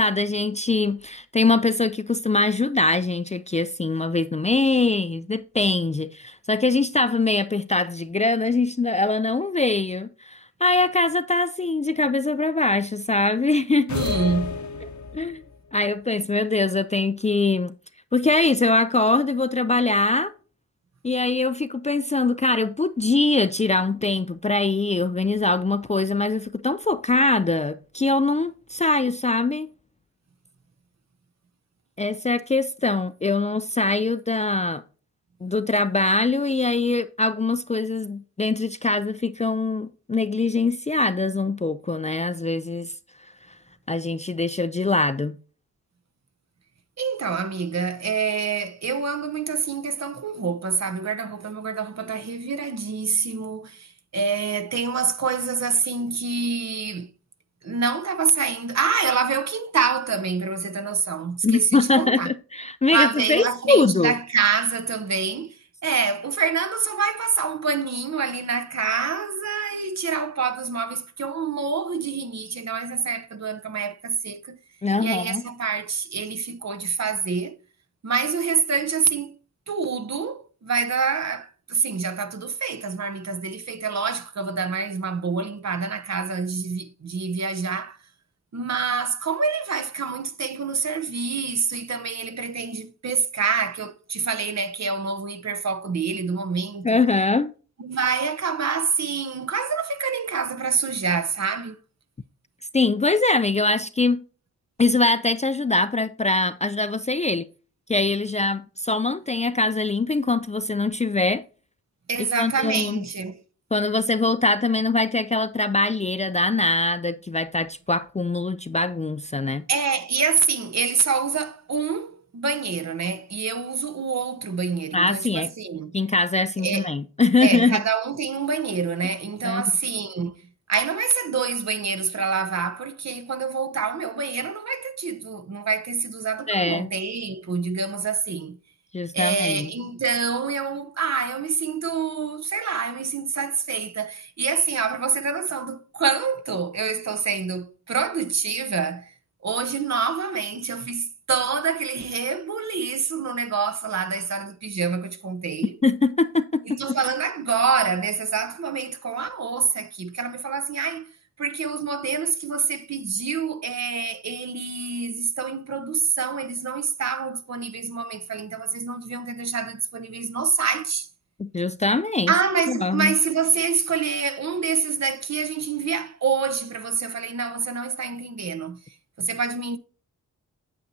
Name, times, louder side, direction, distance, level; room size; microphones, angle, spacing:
voice 1, 0.0-13.9 15.1-15.4 15.7-17.7 18.1-20.3 21.0-29.7 32.0-34.8 35.4-42.9 43.9-45.4 61.4-64.1 74.8-75.4 96.8-97.5 102.7-104.3 104.8-107.5 107.9-111.4 112.4-113.0 113.7-119.7 124.9-125.5 125.9-127.8 129.4-129.6 136.5-136.9 138.9-139.7 155.8-156.8 171.4-172.3 172.7-173.1, left 3 dB, 20° left, 0.4 m, -22 dB
Game Reward, 13.9-15.4, left 5 dB, 50° left, 0.9 m, -30 dB
voice 2, 13.9-14.6 47.0-57.1 57.6-62.3 62.9-65.6 65.8-74.6 75.0-77.6 78.0-79.3 79.7-88.0 88.5-97.0 97.8-101.8 112.1-113.4 119.7-126.0 126.6-126.9 127.4-130.4 130.7-138.6 139.1-149.1 149.4-155.8 156.8-161.1 161.4-171.1 172.3-178.8 179.2-179.8, right 5 dB, 50° right, 0.8 m, -26 dB
8.5 x 7.6 x 2.8 m
cardioid pair, 50°, 36 cm